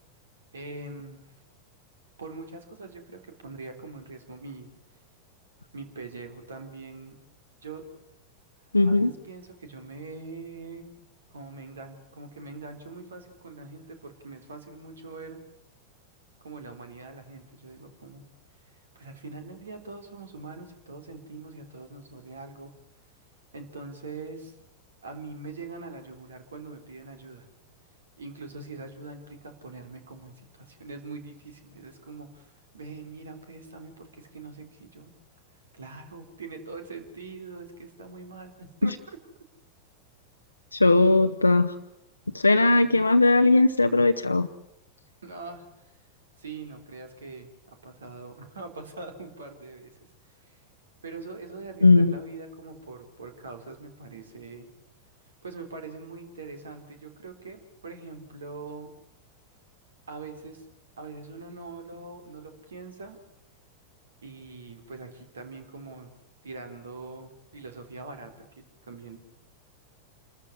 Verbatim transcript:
Eh, por muchas cosas yo creo que pondría como en riesgo mi, mi pellejo también. Yo uh-huh. a veces pienso que yo me, como, me engan- como que me engancho muy fácil con la gente porque me es fácil mucho ver como la humanidad de la gente. Yo digo como, pues al final del día todos somos humanos y todos sentimos y a todos nos duele algo. Entonces a mí me llegan a la yugular cuando me piden ayuda. Incluso si esa ayuda implica ponerme como en situaciones muy difíciles. Es como, ven, mira, préstame porque es que no sé si yo... Claro, tiene todo el sentido, es que está muy mal. Chuta. Suena que más de alguien se ha aprovechado. No, sí, no creas que ha pasado, ha pasado un par de veces. Pero eso, eso de arriesgar la Mm, vida como por, por causas me parece, pues me parece muy interesante. Yo creo que, por ejemplo, a veces, a veces uno no lo, no lo piensa y pues aquí también como tirando filosofía barata, que también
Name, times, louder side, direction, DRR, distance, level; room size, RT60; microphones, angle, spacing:
voice 1, 0.5-1.2 2.2-4.7 5.7-7.1 7.6-7.9 8.8-10.9 11.3-15.4 16.4-18.2 19.0-22.7 23.5-24.5 25.0-27.5 28.2-35.1 35.7-39.2 45.2-45.9 46.4-49.9 50.4-50.6 51.0-54.7 55.4-58.9 60.1-60.7 61.0-63.2 64.2-66.1 66.4-69.2, right 3 dB, 70° right, 6 dB, 3.9 m, -43 dB
voice 2, 8.7-9.1 38.8-38.9 40.7-41.7 42.3-44.5 51.8-52.1, left 2 dB, 80° left, 5 dB, 0.8 m, -19 dB
28.0 x 14.0 x 9.8 m, 0.85 s
figure-of-eight pair, 90°, 0 cm